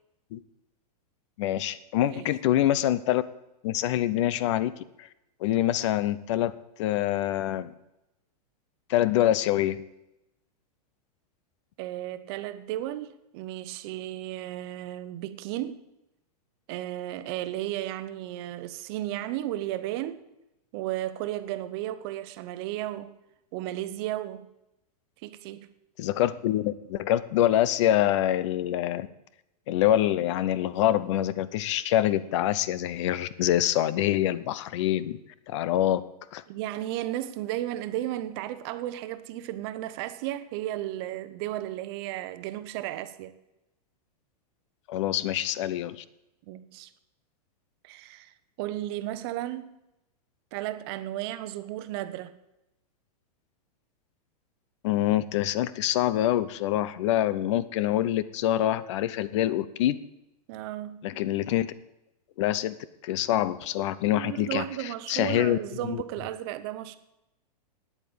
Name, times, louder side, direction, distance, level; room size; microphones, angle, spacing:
voice 1, 1.4-3.2 3.6-4.7 5.0-5.1 5.4-7.7 8.9-9.8 26.0-29.1 29.7-35.2 35.5-36.0 36.3-36.4 44.9-46.0 54.8-60.0 61.0-61.7 62.4-62.8 63.0-65.6 65.8-66.0, left 13 dB, 45° left, 0.8 m, -25 dB
voice 2, 11.8-15.9 16.7-20.2 20.7-23.2 23.5-24.5 25.2-25.7 36.5-43.3 46.5-46.9 47.8-49.8 50.5-52.4 60.5-61.1 64.1-67.0, right 14 dB, 40° right, 0.9 m, -34 dB
9.7 x 8.6 x 8.6 m
supercardioid pair, 160°, 20 cm